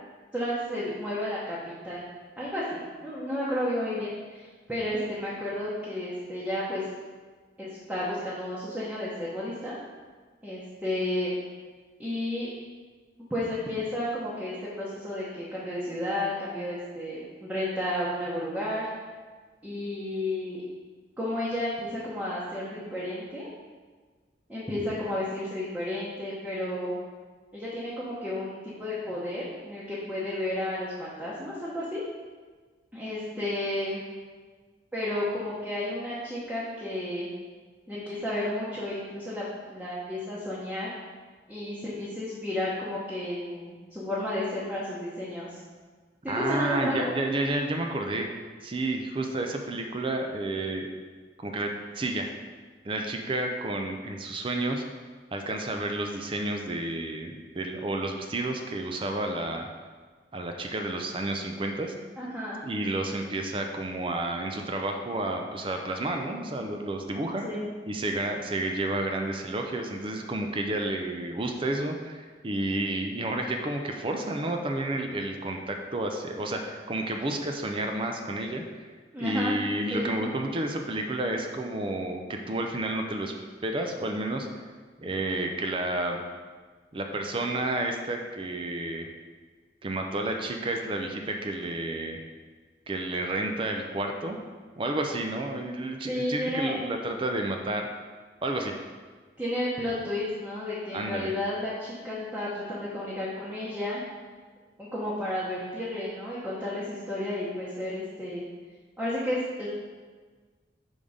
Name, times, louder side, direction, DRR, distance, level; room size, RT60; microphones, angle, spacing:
voice 1, 0.3-2.0 2.4-6.9 7.6-9.7 10.4-11.4 12.0-12.5 13.3-18.9 19.6-20.6 21.2-23.5 24.5-26.9 27.5-32.0 32.9-34.0 34.9-37.3 37.9-39.4 39.7-40.9 41.5-45.6 46.2-47.1 62.2-62.6 67.4-67.7 79.1-79.6 79.9-80.3 96.1-96.8 99.4-104.0 104.8-108.4 109.0-109.7, left 1 dB, 5° right, -9 dB, 0.9 m, -32 dB
voice 2, 46.3-48.3 48.6-50.9 51.4-52.3 52.8-54.8 55.3-59.7 60.3-61.9 62.6-67.4 67.9-78.9 79.2-83.3 83.6-84.5 85.0-86.2 86.9-89.1 89.8-92.2 92.9-94.4 94.8-97.9 98.4-98.7 100.9-101.3, right 2 dB, 30° right, 3 dB, 0.4 m, -31 dB
5.4 x 3.6 x 5.0 m, 1.4 s
head